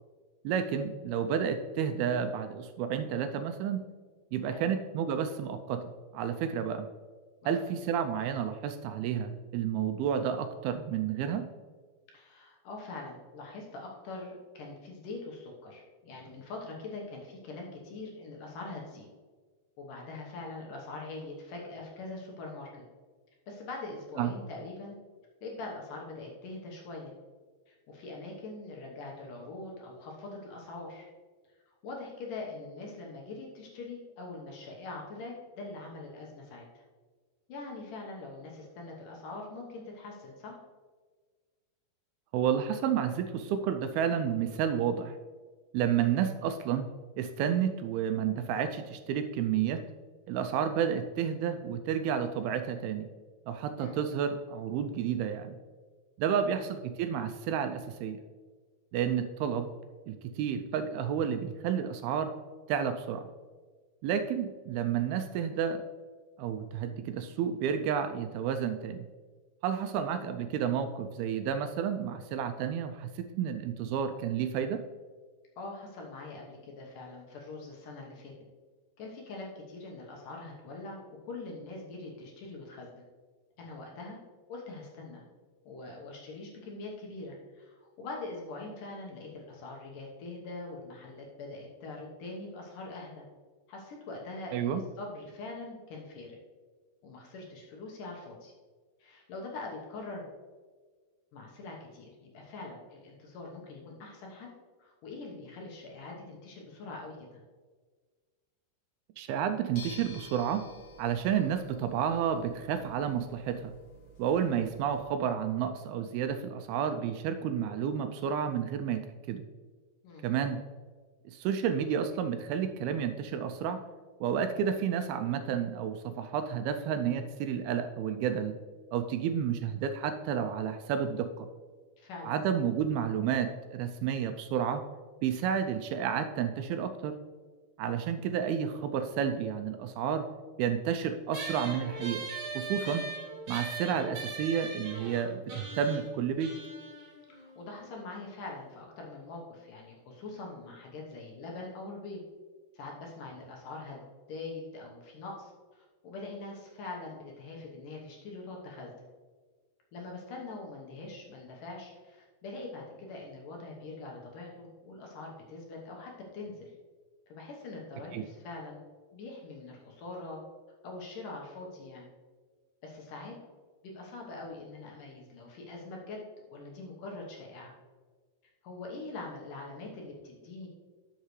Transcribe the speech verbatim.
لكن لو بدأت تهدى بعد أسبوعين ثلاثة مثلًا، يبقى كانت موجة بس مؤقتة. على فكرة بقى، هل في سلع معينة لاحظت عليها الموضوع ده أكتر من غيرها؟ آه فعلًا، لاحظت أكتر كان في الزيت والسُكّر، يعني من فترة كده كان في كلام كتير إن الأسعار هتزيد، وبعدها فعلًا الأسعار عِليت فجأة في كذا سوبر ماركت، بس بعد فعلًا. أسبوعين تقريبًا لقيت بقى الأسعار بدأت تهدى شوية، وفي أماكن رجّعت العروض أو خفّضت الأسعار. واضح كده إن الناس لمّا جريت تشتري أول ما الشائعة طلعت، ده اللي عمل الأزمة ساعتها. يعني فعلًا لو الناس استنت الأسعار ممكن تتحسن، صح؟ هو اللي حصل مع الزيت والسكر ده فعلًا مثال واضح، لمّا الناس أصلًا استنت وما اندفعتش تشتري بكميات، الأسعار بدأت تهدى وترجع لطبيعتها تاني، أو حتى إمم، تظهر عروض جديدة يعني. ده بقى بيحصل كتير مع السلع الأساسية، لأن الطلب الكتير فجأة هو اللي بيخلّي الأسعار تعلى بسرعة. لكن لمّا الناس تهدى أو تهدّي كده السوق بيرجع يتوازن تاني. هل حصل معاك قبل كده موقف زي ده مثلًا مع سلعة تانية وحسيت إن الانتظار كان ليه فايدة؟ آه حصل معايا قبل كده فعلًا في الرز السنة اللي فاتت. كان في كلام كتير إن الأسعار هتولع وكل الناس جريت تشتري وتخزن. أنا وقتها قلت هستنى و- واشتريش بكميات كبيرة، وبعد أسبوعين فعلا لقيت الأسعار رجعت تهدى والمحلات بدأت تعرض تاني بأسعار أهدى. حسيت وقتها إن أيوه. الصبر فعلا كان فارق وما خسرتش فلوسي على الفاضي. لو ده بقى بيتكرر مع سلع كتير يبقى فعلا الانتظار ممكن يكون أحسن حل. وإيه اللي بيخلي الشائعات دي تنتشر بسرعة قوي كده؟ الشائعات بتنتشر بسرعة علشان الناس بطبعها بتخاف على مصلحتها، وأول ما يسمعوا خبر عن نقص أو زيادة في الأسعار بيشاركوا المعلومة بسرعة من غير ما يتأكدوا. مم. كمان السوشيال ميديا أصلا بتخلي الكلام ينتشر أسرع، وأوقات كده في ناس عامة أو صفحات هدفها إن هي تثير القلق أو الجدل أو تجيب مشاهدات حتى لو على حساب الدقة. فعلا. عدم وجود معلومات رسمية بسرعة بيساعد الشائعات تنتشر أكتر، علشان كده أي خبر سلبي عن الأسعار بينتشر أسرع من الحقيقة، خصوصا مع السلع الأساسية اللي هي بتهتم بكل بيت. وده حصل معايا فعلا في أكتر من موقف، يعني خصوصا مع حاجات زي اللبن أو البيض. ساعات بسمع إن الأسعار هتزايد أو في نقص، وبلاقي ناس فعلا بتتهافت إن هي تشتري وتقعد تخزن. لما بستنى وما اندهاش ما اندفعش، بلاقي بعد كده إن الوضع بيرجع لطبيعته والأسعار بتثبت أو حتى بتنزل. فبحس إن التريث أكيد. فعلا بيحمي من الخسارة أو الشراء على الفاضي يعني. بس ساعات بيبقى صعب قوي إن أنا أميز لو في أزمة بجد ولا دي مجرد شائعة. هو إيه العم العلامات اللي بتدّيني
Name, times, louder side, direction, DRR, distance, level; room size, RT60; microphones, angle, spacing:
voice 1, 0.4-3.8 4.3-6.9 7.5-11.5 24.2-24.3 42.3-45.2 45.7-49.8 50.3-53.1 53.5-55.6 56.2-58.2 58.9-59.7 60.1-62.3 62.7-63.3 64.0-65.8 66.4-69.1 69.6-74.8 94.5-94.8 109.2-110.6 111.0-113.7 114.2-119.5 120.2-120.7 121.3-123.8 124.2-128.6 128.9-131.5 132.3-134.8 135.2-137.1 137.8-140.3 140.6-143.1 143.5-146.5 168.1-168.2, right 8 dB, 80° right, 8 dB, 2.3 m, -31 dB
voice 2, 7.4-7.8 12.1-19.1 19.8-22.8 23.5-25.0 25.4-27.1 27.7-31.1 31.7-36.7 37.5-40.6 53.8-54.0 56.5-56.6 70.0-70.4 75.6-78.3 79.0-82.9 83.6-84.2 84.5-85.2 85.6-93.3 93.7-96.4 97.0-98.5 99.0-100.3 101.3-104.5 104.8-107.4 120.0-120.3 132.0-132.4 142.8-143.1 147.3-152.2 152.7-154.0 154.3-159.1 159.9-166.7 167.3-168.8 169.1-170.4 170.8-172.1 172.8-173.3 173.8-177.7 178.6-180.7, left 3 dB, 65° left, -1 dB, 2.4 m, -43 dB
sound 1, 109.7-115.1, left 2 dB, 90° left, 1.0 m, -52 dB
sound 2, 141.3-148.1, right 4 dB, 60° right, 4.3 m, -40 dB
12.0 x 6.5 x 3.2 m, 1.4 s
omnidirectional pair, 4.6 m